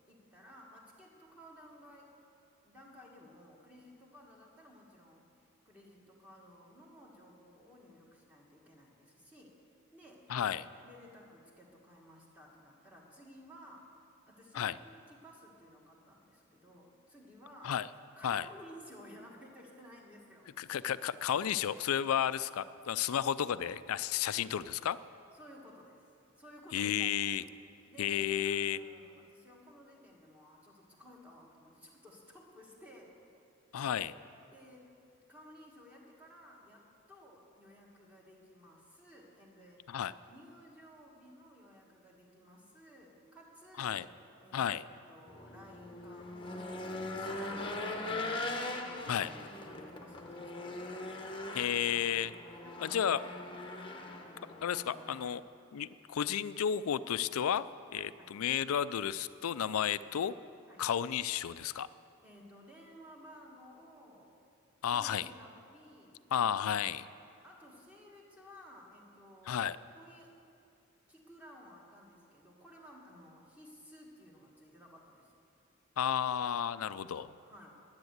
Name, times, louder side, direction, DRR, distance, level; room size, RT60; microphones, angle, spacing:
voice 1, 0.1-2.1 2.6-5.3 5.6-9.6 9.9-10.4 10.8-13.9 14.2-17.8 18.1-20.5 25.3-26.0 26.4-27.2 27.9-33.1 34.5-34.9 35.3-39.9 40.2-44.1 44.4-44.7 45.1-47.7 48.6-51.3 52.6-53.0 53.5-53.6 58.2-58.3 60.7-60.8 62.2-64.3 64.8-66.2 67.4-69.7 69.9-70.3 71.1-75.3 77.4-77.7, equal, 5° right, -2 dB, 1.6 m, -56 dB
voice 2, 10.3-10.7 14.5-14.7 17.6-17.9 18.2-18.5 20.6-25.0 26.7-27.4 28.0-28.8 33.7-34.1 39.9-40.1 43.8-44.0 44.5-44.8 49.1-49.3 51.5-52.3 52.8-53.2 54.6-55.4 55.7-57.6 57.9-60.3 60.8-61.9 64.8-65.3 66.3-67.1 69.5-69.8 76.0-77.3, left 9 dB, 80° left, 16 dB, 0.4 m, -32 dB
Race car auto racing / Engine, 45.3-55.4, left 2 dB, 20° left, 1.0 m, -41 dB
10.5 x 10.5 x 8.0 m, 2.6 s
head